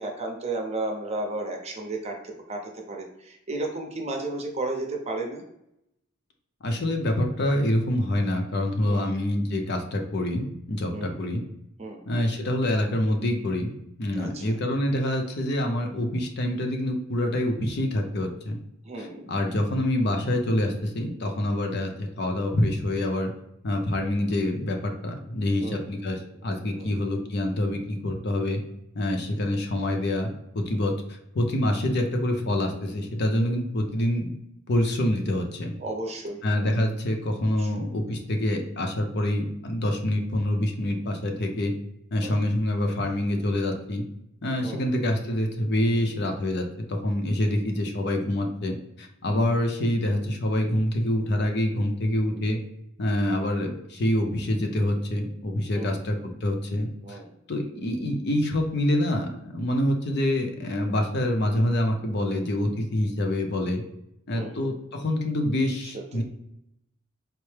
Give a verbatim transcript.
একান্তে আমরা আমরা আবার একসঙ্গে কাটতে কাটাতে পারি। এরকম কি মাঝে, মাঝে করা যেতে পারে না? আসলে ব্যাপারটা এরকম হয় না। কারণ হলো হুম, আমি যে কাজটা করি, জবটা হুম, করি, হুম। আ সেটা হলো এলাকার মধ্যেই করি। উম আচ্ছা। এর কারণে দেখা যাচ্ছে যে আমার অফিস টাইমটাতে কিন্তু পুরাটাই অফিসেই থাকতে হচ্ছে। হুম, আর যখন আমি বাসায় চলে আসতেছি, তখন আবার দেখা যাচ্ছে খাওয়া-দাওয়া ফ্রেশ হয়ে আবার আ ফার্মিং যে ব্যাপারটা, যে হুম, হিসাব-নিকাশ, আজকে কি হুম, হলো, কি আনতে হবে, কি করতে হবে, অ্যা সেখানে সময় দেয়া, প্রতি বছ প্রতি মাসে যে একটা করে ফল আসতেছে, সেটার জন্য কিন্তু প্রতিদিন পরিশ্রম দিতে হচ্ছে। অবশ্যই, অ্যা দেখা যাচ্ছে কখনো অবশ্যই। অফিস থেকে আসার পরেই আ দশ মিনিট, পনেরো বিশ মিনিট বাসায় থেকে অ্যা হুম, সঙ্গে, সঙ্গে আবার ফার্মিং এ চলে যাচ্ছি। অ্যা হুম, সেখান থেকে আসতে দেখছি বেশ রাত হয়ে যাচ্ছে। তখন এসে দেখি যে সবাই ঘুমাচ্ছে। আবার সেই দেখা যাচ্ছে সবাই ঘুম থেকে উঠার আগেই ঘুম থেকে উঠে অ্যা আবার সেই অফিসে যেতে হচ্ছে। অফিসের হুম, কাজটা করতে হচ্ছে। হুম, তো এই এই এইসব মিলে না মনে হচ্ছে যে অ্যা বাসার মাঝে, মাঝে আমাকে বলে যে অতিথি হিসাবে বলে। অ্যা হুম, তো তখন কিন্তু বেশ সত্যি।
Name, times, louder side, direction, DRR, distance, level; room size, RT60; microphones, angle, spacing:
voice 1, 0.0-2.6 2.9-5.4 8.9-9.1 10.9-11.2 11.8-12.0 14.2-14.5 18.8-19.3 25.6-25.8 26.8-26.9 35.8-36.4 37.6-37.7 42.2-42.4 44.6-44.8 55.7-56.0 57.0-57.3 64.3-64.5 65.8-66.2, right 2 dB, 30° right, 2 dB, 0.6 m, -33 dB
voice 2, 6.6-11.4 12.1-18.6 19.0-23.3 23.6-28.6 28.9-30.9 31.3-34.3 34.7-35.8 36.4-41.7 42.1-44.0 44.4-52.6 53.0-57.2 57.5-63.8 64.3-66.2, left 1 dB, 55° left, 3 dB, 0.6 m, -26 dB
4.4 x 2.0 x 3.2 m, 0.80 s
head